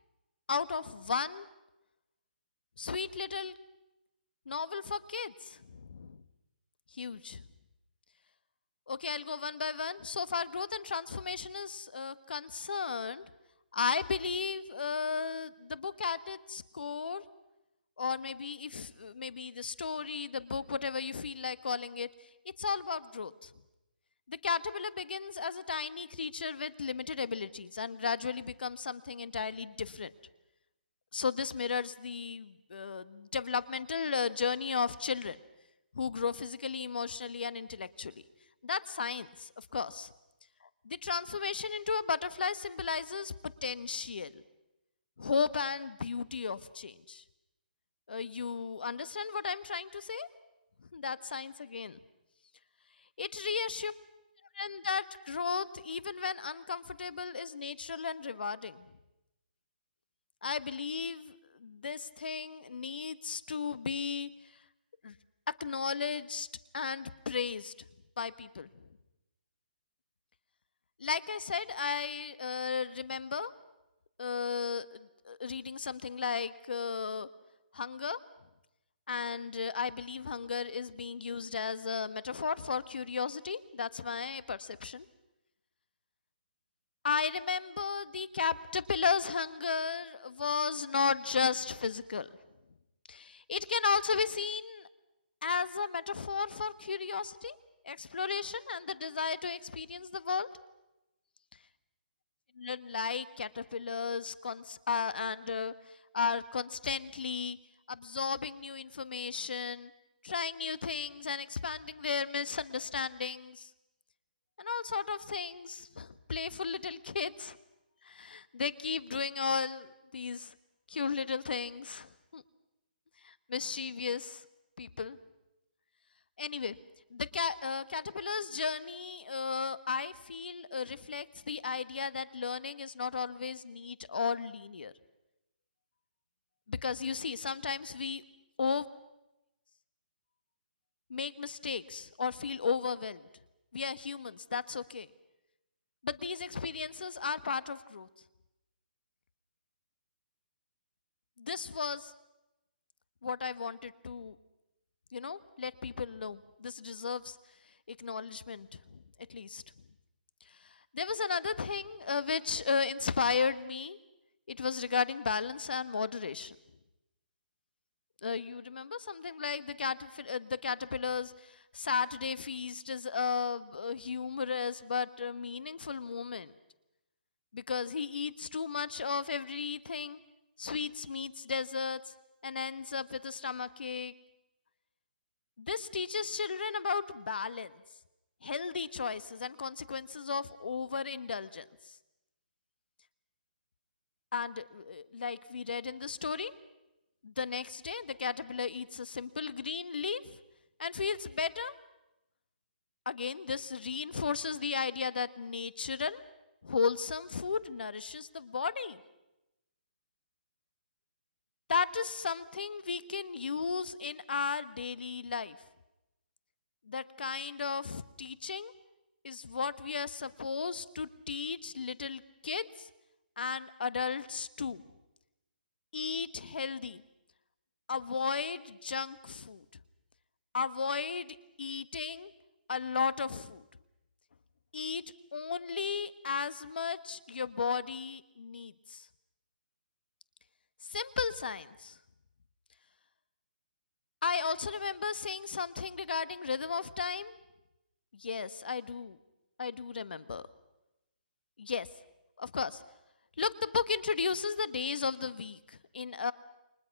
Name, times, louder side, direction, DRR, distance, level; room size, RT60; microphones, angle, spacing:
voice 1, 0.5-1.5 2.8-3.5 4.5-6.2 6.9-7.4 8.9-13.2 13.7-17.2 18.0-22.1 22.6-23.5 24.3-30.1 31.1-35.4 35.9-38.2 38.6-40.1 40.8-43.3 43.6-44.4 45.2-47.2 48.1-50.3 50.8-52.0 53.2-53.9 54.5-58.9 60.4-64.3 65.0-65.2 65.5-66.5 66.7-67.7 68.2-68.9 71.0-73.5 74.2-77.3 77.7-78.2 79.1-85.1 87.0-92.3 93.1-94.9 95.4-97.5 97.8-100.5 102.5-105.7 106.1-107.6 107.9-109.9 110.2-113.7 114.6-117.6 118.0-120.5 120.9-122.4 123.2-124.4 124.8-125.2 126.4-126.7 127.1-134.9 136.7-138.2 138.6-138.9 141.1-143.3 143.7-145.1 146.0-148.1 151.4-152.1 153.2-154.3 155.1-157.4 157.9-159.0 159.3-159.6 160.6-164.0 164.5-166.5 168.2-176.5 177.5-180.2 180.6-182.0 182.4-184.1 185.6-187.7 188.4-192.0 194.3-196.5 197.2-200.4 200.8-201.7 203.0-206.2 206.6-209.0 211.7-215.6 216.9-218.7 219.2-222.9 223.4-224.8 225.9-227.0 227.9-229.6 230.5-232.3 232.7-233.6 234.7-235.0 235.3-239.1 240.8-242.0 244.2-247.4 248.1-249.2 249.6-250.5 251.6-251.9 252.4-252.8 253.4-256.3, left 5 dB, 75° left, 15 dB, 1.4 m, -34 dB
29.0 x 24.5 x 6.0 m, 0.92 s
hypercardioid pair, 170°, 5 cm